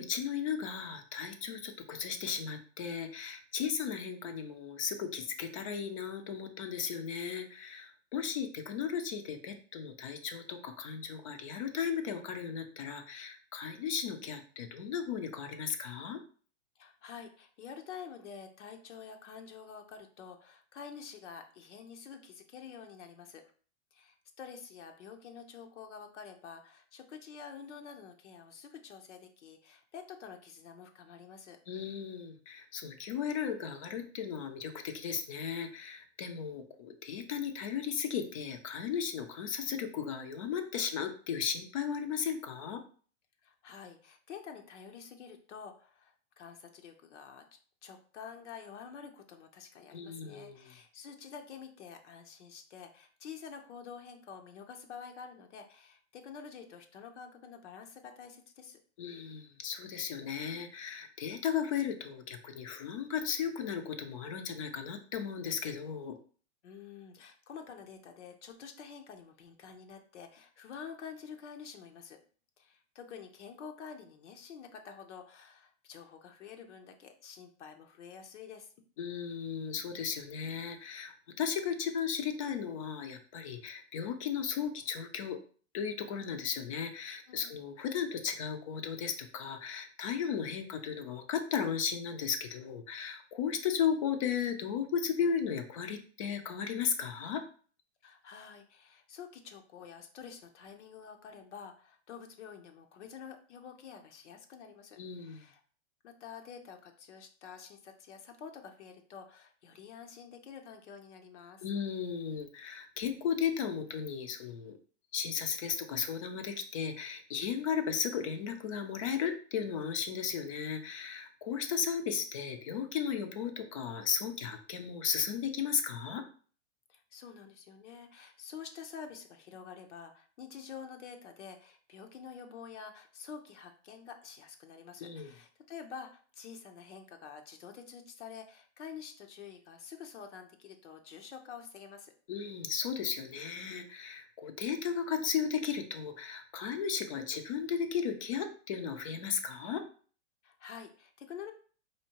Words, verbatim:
うちの犬が体調をちょっと崩してしまって、小さな変化にもすぐ気づけたらいいなと思ったんですよね。もしテクノロジーでペットの体調とか感情がリアルタイムでわかるようになったら、飼い主のケアってどんな風に変わりますか？はい。リアルタイムで体調や感情がわかると、飼い主が異変にすぐ気づけるようになります。ストレスや病気の兆候がわかれば、食事や運動などのケアをすぐ調整でき、ペットとの絆も深まります。うーん、その キューオーエル が上がるっていうのは魅力的ですね。でも、こうデータに頼りすぎて飼い主の観察力が弱まってしまうっていう心配はありませんか？はい。データに頼りすぎると、観察力が、ち直感が弱まることも確かにあうりますね。ーん。数値だけ見て安心して、小さな行動変化を見逃す場合があるので、テクノロジーと人の感覚のバランスが大切です。うーん、そうですよね。データが増えると逆に不安が強くなることもあるんじゃないかなって思うんですけど。うーん、細かなデータでちょっとした変化にも敏感になって不安を感じる飼い主もいます。特に健康管理に熱心な方ほど情報が増える分だけ心配も増えやすいです。うーん、そうですよね。私が一番知りたいのは、やっぱり病気の早期調教というところなんですよね。うん、その普段と違う行動ですとか、体温の変化というのが分かったら安心なんですけど、こうした情報で動物病院の役割って変わりますか？はい。早期兆候やストレスのタイミングが分かれば、動物病院でも個別の予防ケアがしやすくなります。うん。また、データを活用した診察やサポートが増えると、より安心できる環境になりまうす。ーん、健康データをもとに、その、診察ですとか相談ができて、異変があればすぐ連絡がもらえるっていうのは安心ですよね。こうしたサービスで病気の予防とか早期発見も進んでいきますか？そうなんですよね。そうしたサービスが広がれば、日常のデータで病気の予防や早期発見がしやすくなります。うん。例えば、小さな変化が自動で通知され、飼い主と獣医がすぐ相談できると重症化を防げます。うん、そうですよね。こうデータが活用できると、飼い主が自分でできるケアっていうのは増えますか？はい。テクノロ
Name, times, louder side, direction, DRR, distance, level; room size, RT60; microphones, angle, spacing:
voice 1, 0.0-16.2 31.7-42.8 49.9-50.7 59.0-66.2 79.0-85.4 85.7-97.4 105.0-105.4 111.6-114.8 115.1-126.2 135.0-135.3 142.3-149.8, left 7 dB, 30° left, 8 dB, 0.4 m, -35 dB
voice 2, 16.8-23.5 23.9-31.6 43.4-47.4 47.8-58.8 66.6-72.2 72.6-78.7 87.3-87.6 98.0-105.6 106.0-111.6 126.9-142.1 150.4-151.5, left 7 dB, 80° left, 4 dB, 0.8 m, -48 dB
4.3 x 2.7 x 2.9 m, 0.42 s
hypercardioid pair, 155°, 34 cm